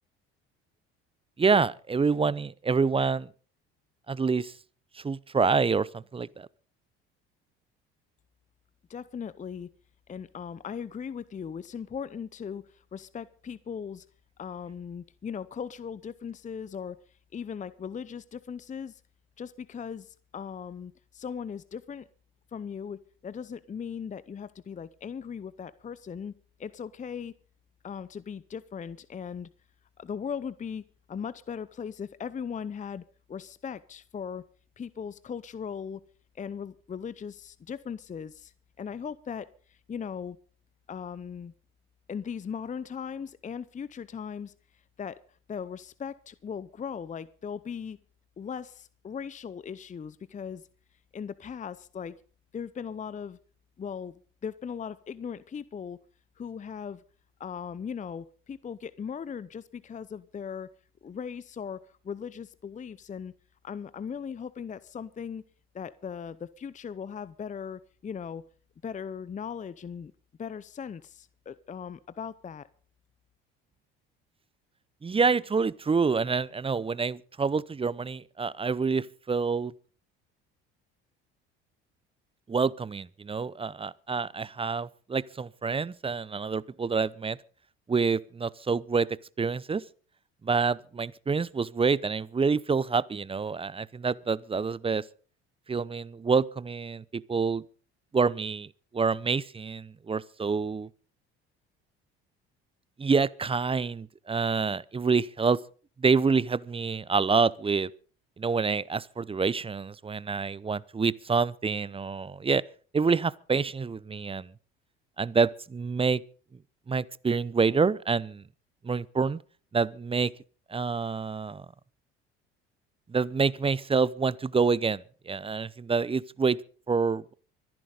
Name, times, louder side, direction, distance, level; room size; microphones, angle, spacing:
voice 1, 1.4-3.3 4.1-4.5 5.0-6.5 75.0-79.7 82.5-87.4 87.9-89.1 89.4-89.8 90.4-95.0 95.7-97.6 98.1-98.7 98.9-100.9 103.0-105.6 106.0-107.9 108.4-112.6 112.9-114.5 115.2-116.2 116.9-118.4 118.8-119.4 119.7-120.3 120.7-121.7 123.1-126.6 126.9-127.3, right 5 dB, 20° right, 0.6 m, -27 dB
voice 2, 8.9-9.7 10.1-14.1 14.4-17.0 17.3-19.0 19.4-22.1 22.5-26.3 26.6-27.3 27.8-29.5 30.0-30.8 31.1-34.4 34.8-36.0 36.4-38.5 38.8-40.4 40.9-41.5 42.1-44.5 45.0-45.2 45.5-48.0 48.4-50.7 51.1-52.2 52.5-53.4 53.8-56.0 56.4-57.0 57.4-60.7 61.0-63.3 63.6-65.4 65.7-68.4 68.8-70.1 70.4-72.7, left 7 dB, 25° left, 0.7 m, -38 dB
25.0 x 10.5 x 3.9 m
hypercardioid pair, 65°, 30 cm